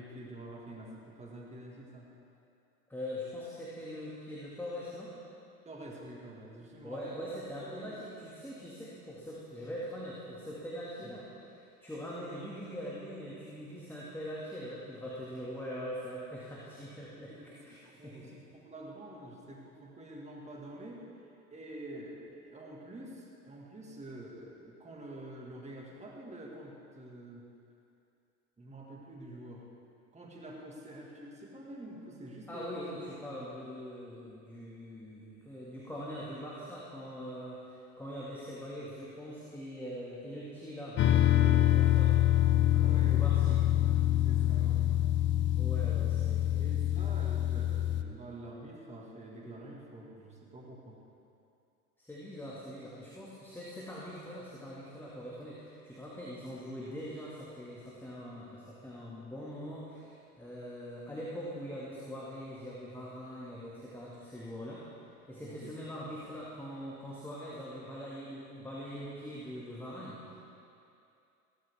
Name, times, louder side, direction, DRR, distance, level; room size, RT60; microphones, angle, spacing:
voice 1, 0.0-2.1 5.7-7.2 7.7-7.9 17.1-21.0 21.5-27.4 28.6-29.6 30.1-32.9 33.3-33.7 42.7-43.6 44.2-44.9 46.6-51.0 65.4-65.7, right 1 dB, 15° right, -2 dB, 2.0 m, -47 dB
voice 2, 2.9-5.2 6.8-18.4 32.5-42.2 42.7-43.7 45.6-46.8 52.0-64.9 65.3-70.3, equal, 5° left, -7 dB, 2.2 m, -43 dB
sound 1, 41.0-48.0, left 13 dB, 25° left, 0.6 m, -26 dB
16.0 x 13.0 x 3.6 m, 2.6 s
hypercardioid pair, 85°, 45 cm